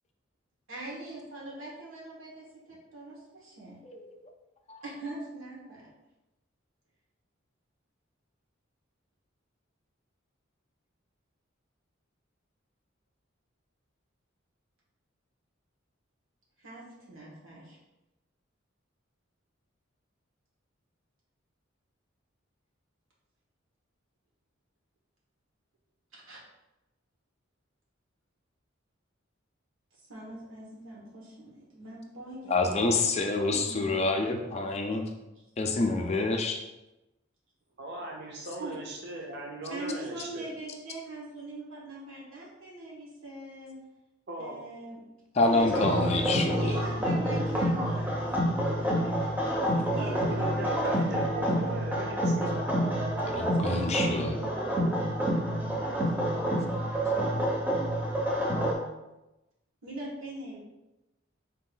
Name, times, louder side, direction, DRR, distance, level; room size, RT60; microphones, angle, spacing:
voice 1, 0.7-3.8 4.8-5.9 16.6-17.8 26.1-26.4 30.1-32.6 33.3-35.0 38.6-38.7 39.7-43.8 44.4-45.0 45.4-51.1 53.6-56.4 59.8-60.6, right 2 dB, 90° right, -5 dB, 1.5 m, -42 dB
voice 2, 32.5-35.1 35.6-36.6 45.4-46.8 53.2-54.3, left 3 dB, 30° left, 4 dB, 0.4 m, -27 dB
voice 3, 37.8-40.5 44.3-44.6 45.9-46.1 50.3-52.7, right 1 dB, 55° right, 0 dB, 0.7 m, -38 dB
sound 1, 45.6-58.7, equal, 10° right, 0.6 m, -28 dB
4.0 x 2.5 x 3.8 m, 0.98 s
head